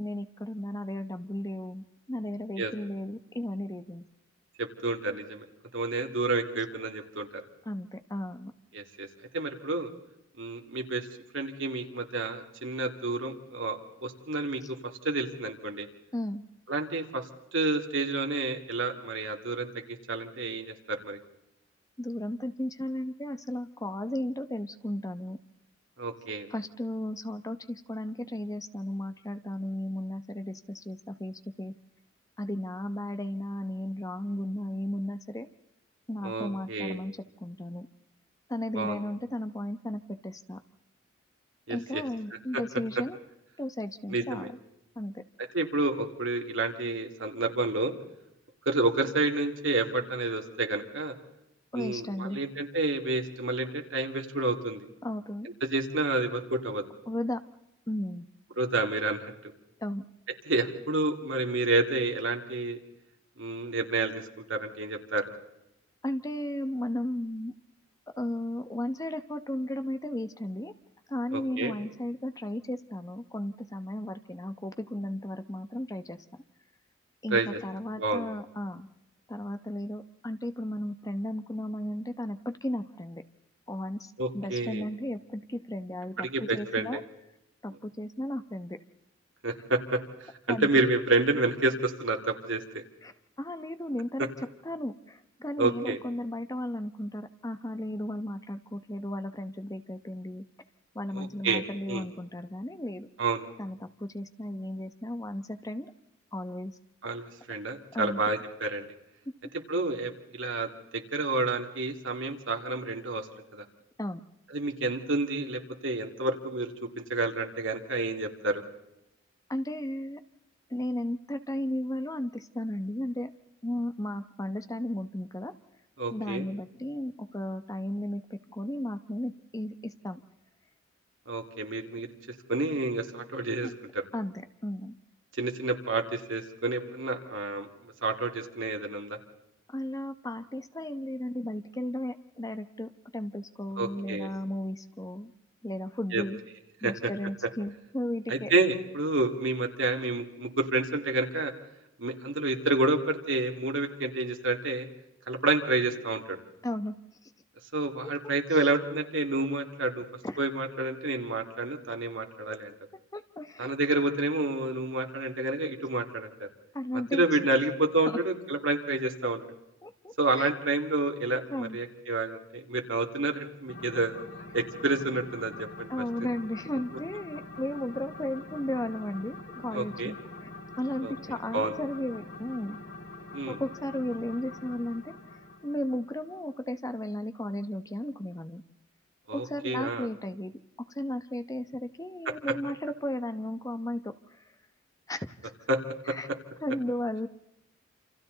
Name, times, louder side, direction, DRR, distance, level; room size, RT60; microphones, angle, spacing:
voice 1, 0.0-4.0 7.6-8.5 16.1-16.4 22.0-25.4 26.5-31.7 32.4-35.5 36.1-37.9 38.5-40.6 41.7-43.2 43.6-44.5 45.0-45.2 51.7-52.4 55.0-55.5 57.1-57.4 57.9-58.3 59.8-60.0 66.0-67.5 68.2-70.7 71.1-76.2 77.2-78.9 79.3-83.2 83.7-87.0 87.6-88.8 90.5-90.9 93.0-93.1 93.4-94.3 94.6-100.4 100.9-103.1 103.6-105.9 106.3-106.8 107.9-108.3 114.0-114.2 119.5-120.2 120.7-123.3 123.6-125.5 126.1-130.2 134.1-134.9 139.7-145.3 145.6-146.4 146.8-148.5 156.6-156.9 158.2-158.3 160.2-160.4 163.1-163.7 166.7-167.2 168.1-168.2 169.8-170.4 171.5-171.8 175.9-180.5 180.8-182.8 183.5-188.6 189.3-190.5 190.8-194.4 195.1-195.5 196.1-196.3 196.6-197.3, left 1 dB, 20° left, 10 dB, 1.0 m, -35 dB
voice 2, 4.6-5.5 5.7-7.4 8.7-9.1 9.3-9.9 10.4-11.1 11.3-14.8 15.0-15.9 16.7-17.2 17.5-21.2 26.0-26.5 36.2-37.0 38.7-39.0 41.7-42.0 44.1-44.5 45.5-47.9 48.7-51.1 51.7-54.8 55.6-56.8 58.6-59.3 60.5-62.8 63.4-64.2 64.5-65.2 71.3-71.7 77.3-77.6 78.0-78.3 84.2-84.9 86.2-87.0 89.4-92.8 95.6-96.0 101.1-102.0 103.2-103.5 107.0-108.9 109.7-113.3 113.5-113.6 114.5-118.6 126.0-126.4 131.3-132.1 132.5-134.0 135.4-139.2 143.8-144.3 146.1-146.2 146.8-146.9 148.3-151.5 152.0-154.9 155.3-156.4 157.7-160.0 160.4-162.7 163.6-166.5 167.1-169.4 170.2-174.2 174.5-175.9 179.7-180.1 181.0-181.1 181.5-181.7 183.3-183.6 189.3-190.1 195.7-195.8 196.1-196.2, right 2 dB, 80° right, 3 dB, 2.7 m, -29 dB
Synthetic synth sound, 173.7-186.5, left 2 dB, 60° left, 6.7 m, -45 dB
28.5 x 28.5 x 4.0 m, 0.88 s
head